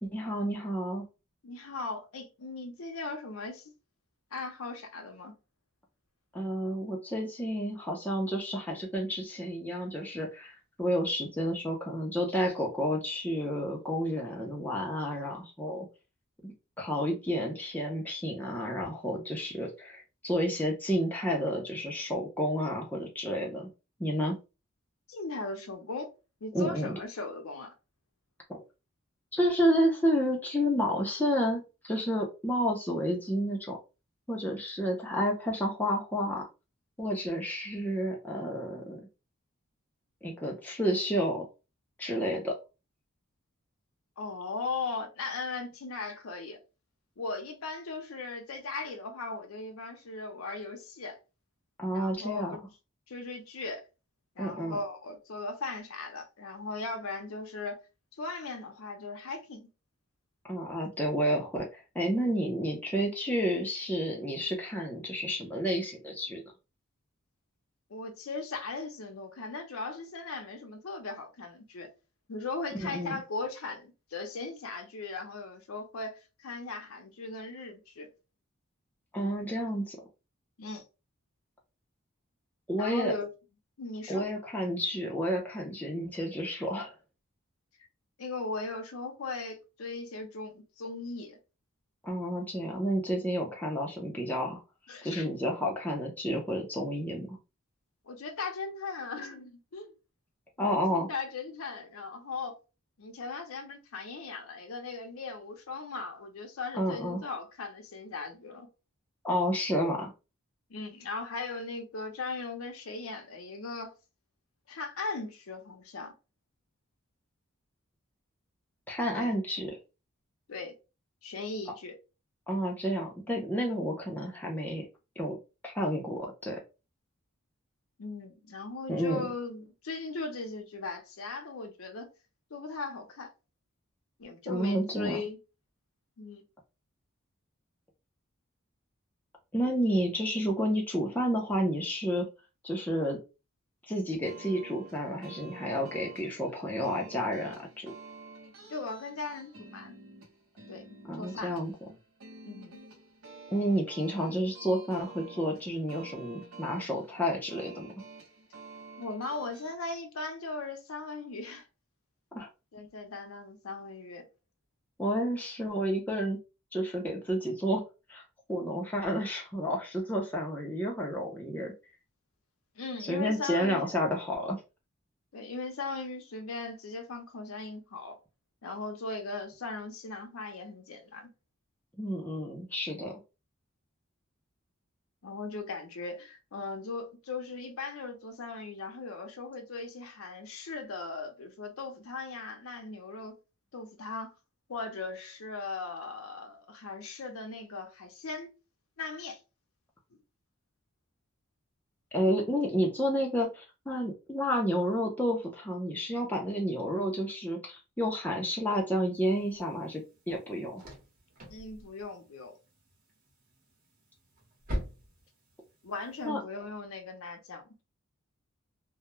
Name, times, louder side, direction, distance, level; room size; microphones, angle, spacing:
voice 1, 0.0-1.1 6.3-15.9 16.4-23.7 24.0-24.4 26.5-27.0 28.5-28.6 29.3-33.8 34.3-36.5 37.0-39.0 40.2-41.5 42.0-42.6 51.8-52.6 54.4-54.8 60.5-66.4 72.8-73.2 79.1-80.0 82.7-83.1 84.1-86.9 92.0-94.6 95.0-97.4 100.6-101.1 106.7-107.2 109.2-110.1 118.9-119.8 122.5-124.9 125.2-125.4 125.6-126.6 128.9-129.3 134.5-135.2 139.5-142.3 142.6-143.2 143.9-147.9 151.0-151.7 153.5-157.9 162.3-162.5 165.0-166.4 166.7-167.8 168.1-168.2 168.5-171.7 173.0-174.6 182.0-183.2 202.1-210.9 216.2-216.4, equal, 10° left, 0.5 m, -30 dB
voice 2, 1.4-3.7 4.3-5.3 25.1-26.1 26.4-27.7 44.2-46.6 47.2-51.2 51.9-52.6 53.1-53.8 54.4-57.8 58.1-59.7 67.9-71.9 72.3-78.1 80.6-80.8 82.8-83.3 83.8-84.2 88.2-91.4 94.9-95.3 98.0-99.9 100.6-102.6 103.0-108.7 110.7-113.9 114.7-116.1 119.2-119.3 120.5-120.7 121.2-122.0 128.0-132.1 132.5-133.3 134.2-135.4 136.2-136.4 148.7-149.9 150.7-150.8 151.2-151.6 152.4-152.8 159.0-161.6 162.7-164.3 172.8-173.8 175.3-178.2 178.6-181.3 185.2-193.3 193.7-194.3 194.7-198.5 199.0-199.4 211.5-212.6 215.8-217.8, left 3 dB, 90° left, 0.6 m, -38 dB
sound 1, 144.2-159.7, right 3 dB, 75° right, 0.7 m, -50 dB
sound 2, 209.1-216.3, equal, 40° right, 0.9 m, -44 dB
2.2 x 2.0 x 2.9 m
head